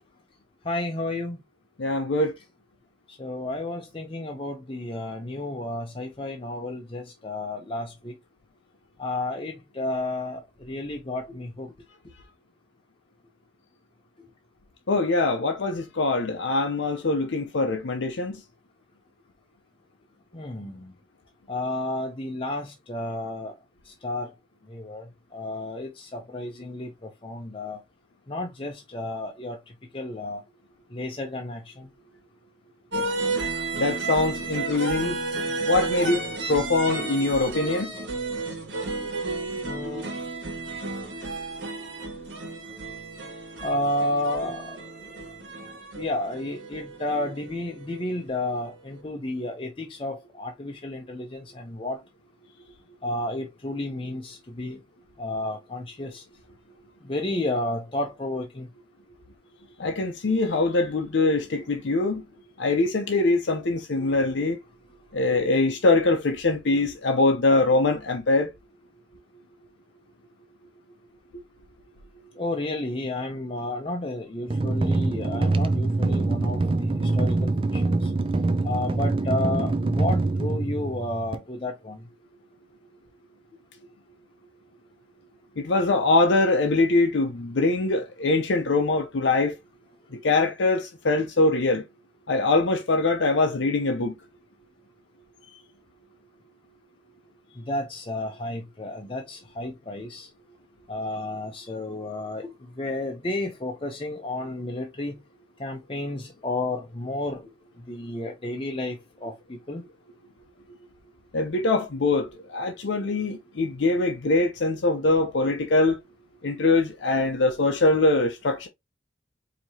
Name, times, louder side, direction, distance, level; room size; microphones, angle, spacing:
voice 1, 0.7-1.4 3.2-8.1 9.0-11.7 20.3-20.9 21.5-23.5 24.0-24.3 24.7-25.0 25.3-27.8 28.3-29.6 29.9-30.4 30.9-31.9 39.6-40.1 43.6-44.7 46.0-52.0 53.0-54.8 55.2-56.2 57.1-58.7 72.4-78.1 78.6-82.0 97.7-100.3 100.9-105.1 105.6-107.4 107.9-109.8, left 1 dB, 30° left, 0.6 m, -31 dB
voice 2, 1.8-2.3 14.9-18.4 33.8-35.2 35.7-36.2 36.5-37.9 59.8-62.2 62.6-64.6 65.1-68.5 85.6-89.6 90.2-91.8 92.3-94.1 111.3-116.0 116.4-118.7, left 2 dB, 75° left, 0.6 m, -23 dB
sound 1, 32.9-48.7, right 3 dB, 80° right, 1.5 m, -32 dB
sound 2, 74.5-81.3, right 2 dB, 30° right, 0.4 m, -24 dB
4.7 x 2.9 x 2.7 m
head